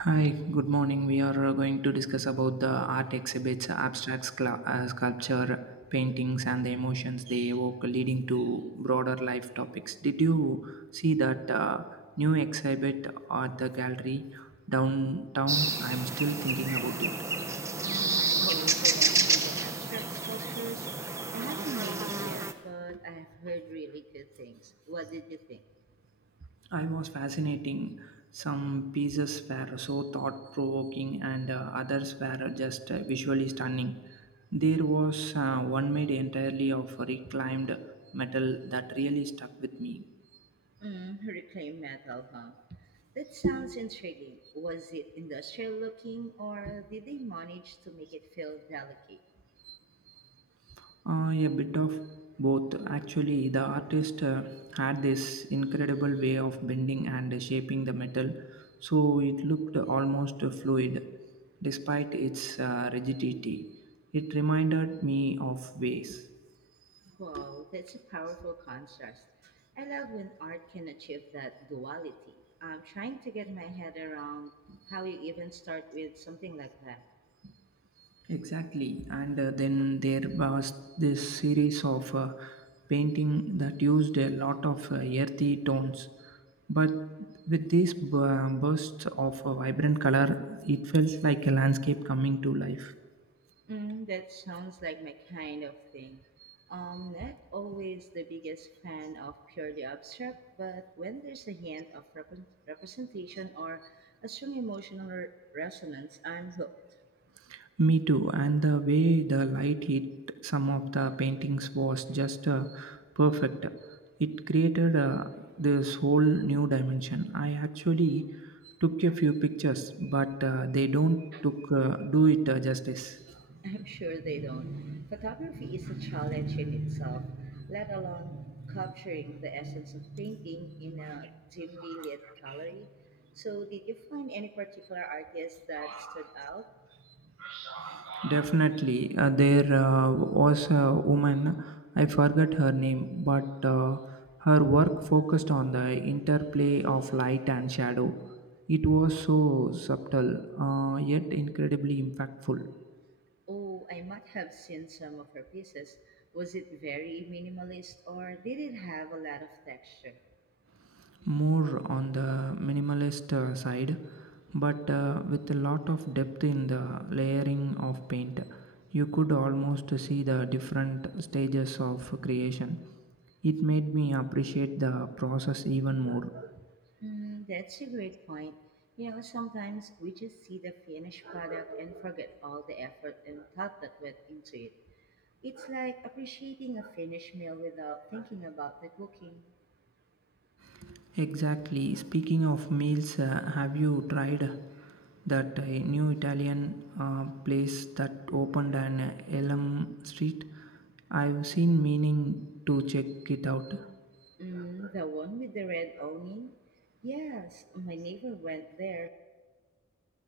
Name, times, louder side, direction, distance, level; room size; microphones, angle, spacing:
voice 1, 0.0-5.6 5.9-11.8 12.2-17.1 22.9-23.0 26.7-27.9 28.3-33.9 34.5-37.8 38.1-40.0 43.4-43.6 49.7-49.8 51.0-52.0 52.4-58.4 58.8-61.0 61.6-63.6 64.1-66.2 67.3-67.4 78.3-82.5 82.9-86.1 86.7-87.0 87.5-92.9 107.5-113.7 114.2-115.3 115.6-118.3 118.8-123.2 135.8-136.1 137.4-144.0 144.4-148.1 148.7-152.7 161.2-164.0 164.5-168.5 168.9-172.9 173.4-176.3 190.9-194.6 195.2-200.4 201.1-203.8, right 3 dB, 80° right, 1.1 m, -28 dB
sound 1, 15.5-22.5, right 4 dB, 15° right, 1.0 m, -29 dB
voice 2, 17.8-20.9 21.3-24.6 24.9-25.6 40.8-42.5 43.2-49.2 53.8-54.0 54.8-54.9 67.2-69.2 69.8-72.1 72.6-74.5 74.9-77.0 81.4-81.5 93.7-96.2 96.7-106.7 121.3-121.4 123.5-132.9 133.4-136.6 153.5-155.9 156.3-160.1 176.0-176.5 177.0-178.5 179.0-184.7 185.4-189.4 191.9-192.1 203.8-203.9 204.4-206.5 207.0-209.1, right 4 dB, 50° right, 0.6 m, -39 dB
27.5 x 14.5 x 8.1 m
head